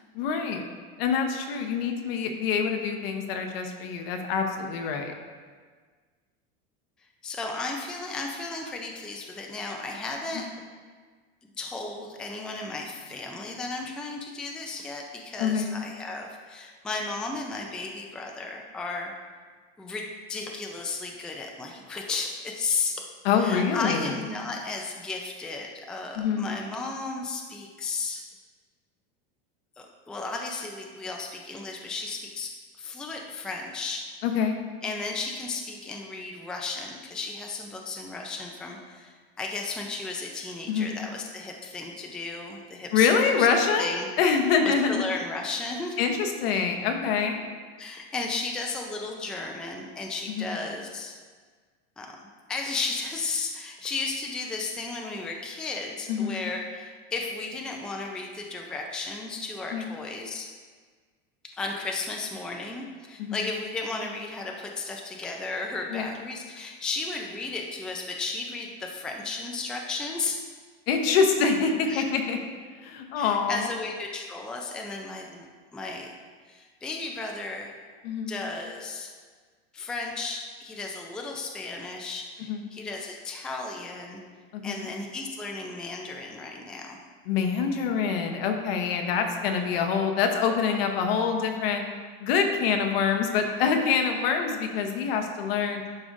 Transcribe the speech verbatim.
Right, and that's true, you need to be be able to do things that are just for you, that's absolutely right. So I'm feeling I'm feeling pretty pleased with it now. I haven't told anyone in my family that I'm trying to do this yet because I Okay. have my mom and my baby brother are ridiculously good at languages. Oh, I am really? not as gifted. Uh, my Mhm. mom speaks uh, well, obviously, we we all speak English, but she speaks fluent French, Okay. and then she can speak and read Russian because she has some books in Russian from, I guess, when she was a teenager, that Mhm. was the hip thing to do. The hip Really? subversive thing was to Russian? learn Russian. Interesting, okay. And she does a little German, and she Mhm. does, um actually, she does she used to do this thing when we were kids Mhm. where if we didn't wanna read the directions to our Mhm. toys on Christmas morning, like, if Mhm. we didn't wanna read how to put stuff together or Yeah. boundaries, she would read it to us, but she'd read the French instructions Interesting. as Aw. a way to troll us, and then my l my baby brother Mhm. does French, he does a little Spanish, Mhm. he does Italian, and then Okay. he's learning Mandarin right now. Mandarin, okay, and that's gonna be a whole that's opening up a whole different good can of worms, but a can of worms because he has to learn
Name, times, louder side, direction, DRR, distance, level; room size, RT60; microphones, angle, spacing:
voice 1, 0.1-0.6 1.0-5.1 15.4-15.8 23.2-24.1 26.2-26.5 34.2-34.6 40.7-41.0 42.9-43.9 44.2-45.0 46.0-47.4 50.3-50.6 56.1-56.4 59.7-59.9 63.2-63.4 65.9-66.1 70.9-72.4 72.8-73.6 78.0-78.3 82.4-82.7 84.5-84.9 87.3-91.8 92.2-95.8, left 6 dB, 75° left, 4 dB, 1.0 m, -25 dB
voice 2, 7.2-10.5 11.6-19.1 19.8-23.0 23.3-28.2 29.8-34.1 34.8-43.5 43.8-44.1 44.6-46.0 47.8-51.1 52.0-52.2 52.5-60.5 61.6-70.5 71.9-72.0 73.2-76.1 76.5-77.7 78.3-79.1 79.7-84.2 84.6-87.0, left 3 dB, 5° left, 1 dB, 0.3 m, -34 dB
10.5 x 4.9 x 2.6 m, 1.6 s
supercardioid pair, 150°, 29 cm